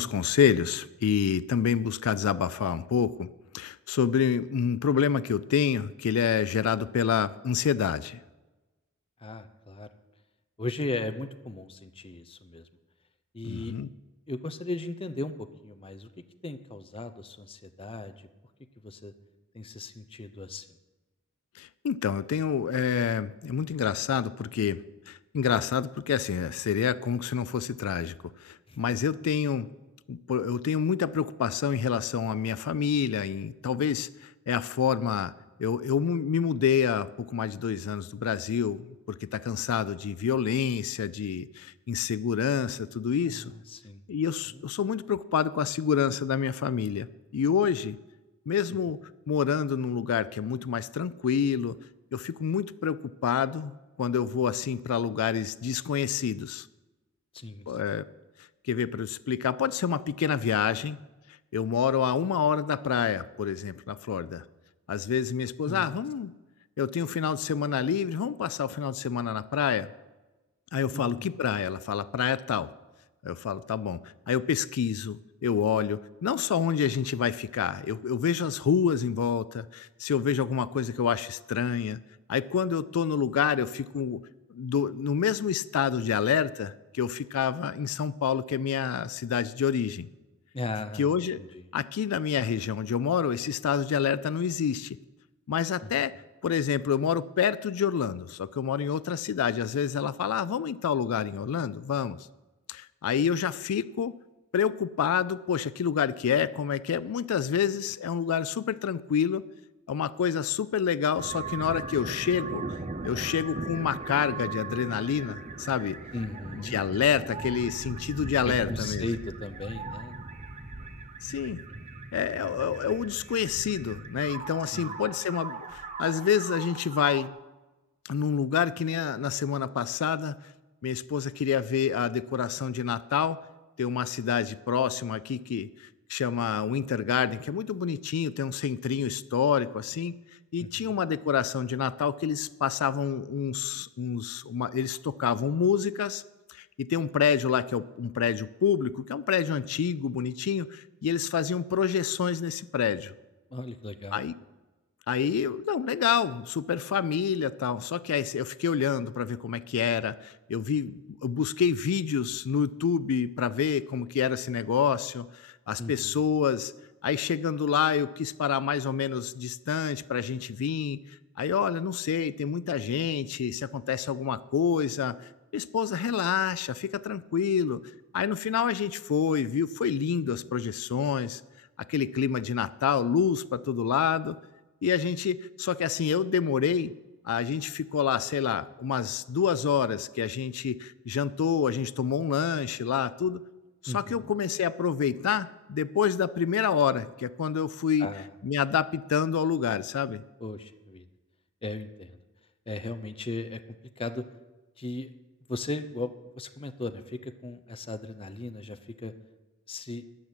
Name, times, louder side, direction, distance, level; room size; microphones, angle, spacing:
voice 1, 0.0-3.3 3.5-8.2 13.4-13.9 21.6-24.8 25.1-28.1 28.4-29.7 30.1-35.3 35.6-43.4 44.1-48.0 48.5-49.0 49.3-51.8 52.1-53.7 54.0-56.7 57.7-58.1 58.7-61.0 61.5-64.4 64.9-66.3 66.8-69.9 70.7-72.7 73.2-74.0 74.3-82.0 82.3-84.2 84.5-90.1 91.0-91.4 91.7-95.0 95.5-96.1 96.4-102.2 102.7-104.1 104.5-109.4 109.9-112.6 113.0-116.0 116.7-119.1 121.2-121.6 122.1-127.3 128.1-130.4 130.8-133.4 133.8-140.2 140.5-146.2 146.5-153.1 154.1-154.3 155.1-166.7 167.0-171.0 171.4-175.2 175.5-177.8 178.1-181.4 181.9-184.4 184.8-186.9 187.2-193.4 193.8-198.1 198.4-200.2, left 8 dB, 85° left, 0.4 m, -28 dB
voice 2, 9.2-9.9 10.6-12.7 13.3-13.7 14.3-16.1 16.4-18.3 18.8-19.1 19.5-20.7 28.7-29.0 43.3-44.0 44.5-44.6 57.3-57.8 65.7-66.0 70.9-71.4 90.5-91.6 95.8-95.9 116.1-116.8 118.2-120.2 122.4-122.5 124.7-125.0 140.6-140.9 153.5-154.2 165.8-166.2 193.9-194.3 198.0-198.3 200.4-201.0 201.6-202.2 202.7-203.6 204.0-204.2 204.8-205.1 205.5-209.1 209.7-210.0, left 2 dB, 25° left, 0.6 m, -37 dB
sound 1, 111.2-127.3, right 3 dB, 30° right, 0.7 m, -39 dB
13.5 x 6.1 x 9.8 m
head